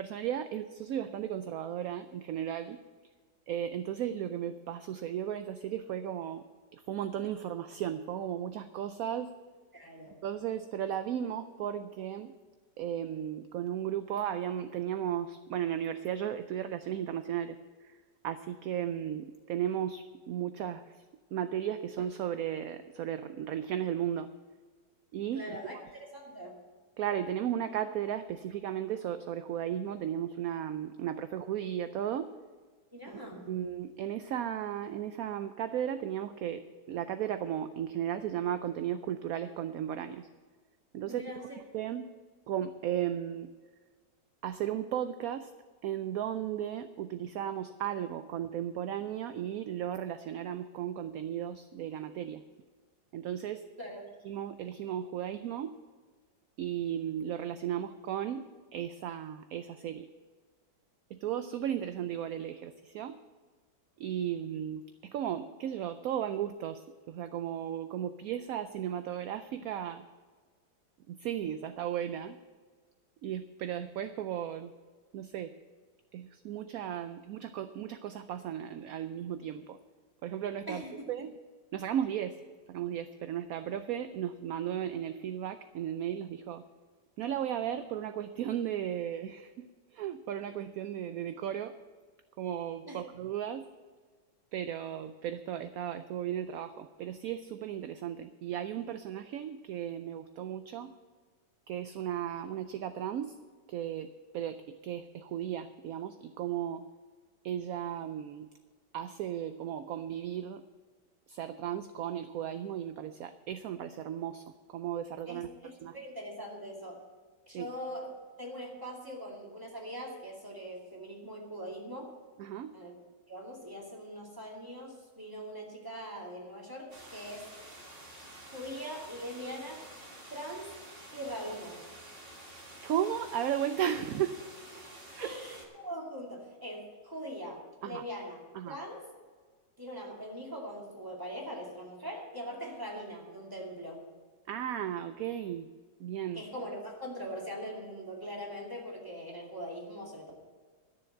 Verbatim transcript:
personalidad es, yo soy bastante conservadora en general, eh, entonces lo que me sucedió con esta serie fue como, fue un montón de información, fue como muchas cosas, entonces, pero la vimos porque eh, con un grupo habíamos, teníamos, bueno, en la universidad yo estudié Relaciones Internacionales, así que um, tenemos muchas materias que son sobre, sobre religiones del mundo. Y, claro, ay, interesante. Claro, y tenemos una cátedra específicamente so, sobre judaísmo, teníamos una, una profe judía, todo. Mirá. En esa, en esa cátedra teníamos que, la cátedra como en general se llamaba Contenidos Culturales Contemporáneos. Entonces tuvimos que con, eh, hacer un podcast en donde utilizábamos algo contemporáneo y lo relacionáramos con contenidos de la materia. Entonces elegimos, elegimos judaísmo y lo relacionamos con esa, esa serie. Estuvo súper interesante igual el ejercicio y es como, qué sé yo, todo va en gustos. O sea, como, como pieza cinematográfica, sí, o sea, está buena. Y, pero después como, no sé, es mucha, muchas, muchas cosas pasan al, al mismo tiempo. Por ejemplo, nuestra profe, nos sacamos diez. Sacamos diez, pero nuestra profe nos mandó en el feedback, en el mail, nos dijo, no la voy a ver por una cuestión de por una cuestión de, de decoro, como por dudas, pero, pero esto, estaba, estuvo bien el trabajo. Pero sí es súper interesante. Y hay un personaje que me gustó mucho, que es una, una chica trans, que, pero, que es, es judía, digamos, y cómo ella um, hace como convivir ser trans con el judaísmo, y me parecía, eso me parece hermoso, cómo desarrollan el personaje. Es súper interesante eso. Sí. Yo tengo un espacio con unas amigas que es sobre feminismo y judaísmo, eh, digamos, y hace unos años vino una chica de Nueva York que es judía, lesbiana, trans y rabina. ¿Cómo? A ver, de vuelta. Todo junto. Es judía, ajá, lesbiana, ajá, trans, tiene una, un hijo con su pareja, que es una mujer, y aparte es rabina de un templo. Ah, ok, bien. Que es como lo más controversial del mundo, claramente, porque en el judaísmo, sobre todo,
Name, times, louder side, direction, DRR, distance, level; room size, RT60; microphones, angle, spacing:
voice 1, 0.0-2.8 3.5-6.4 6.7-9.3 10.2-12.3 12.8-18.0 18.2-21.0 21.3-24.3 25.1-25.4 27.0-32.3 33.5-40.3 40.9-41.2 41.7-42.1 42.5-43.5 44.4-45.5 45.8-52.4 53.1-53.6 54.2-55.7 56.6-60.1 61.1-63.2 64.0-70.0 71.1-72.4 73.2-74.7 75.1-75.5 76.1-79.8 80.2-80.8 81.1-81.4 81.7-82.4 82.7-86.6 87.2-89.7 89.9-91.7 92.4-93.6 94.5-100.9 101.7-103.4 103.7-104.1 104.3-106.8 107.4-108.5 108.9-110.6 111.3-115.5 115.8-116.0 117.5-117.7 122.4-122.7 132.8-134.4 135.2-135.3 137.8-138.0 138.5-138.8 144.5-145.7 146.0-146.4, right 10 dB, 70° right, 10 dB, 0.9 m, -35 dB
voice 2, 9.7-10.2 25.3-26.6 32.9-33.5 41.0-41.6 53.8-54.0 80.7-81.3 92.9-93.0 115.3-117.0 117.5-118.1 118.4-122.1 122.7-123.0 123.3-127.5 128.5-129.8 130.3-130.7 131.1-131.8 135.2-138.4 138.7-139.0 139.8-144.0 146.3-150.3, equal, 10° right, -2 dB, 2.4 m, -42 dB
sound 1, 126.9-135.7, right 1 dB, 35° right, 2.2 m, -50 dB
13.0 x 7.0 x 7.8 m, 1.5 s
omnidirectional pair, 1.9 m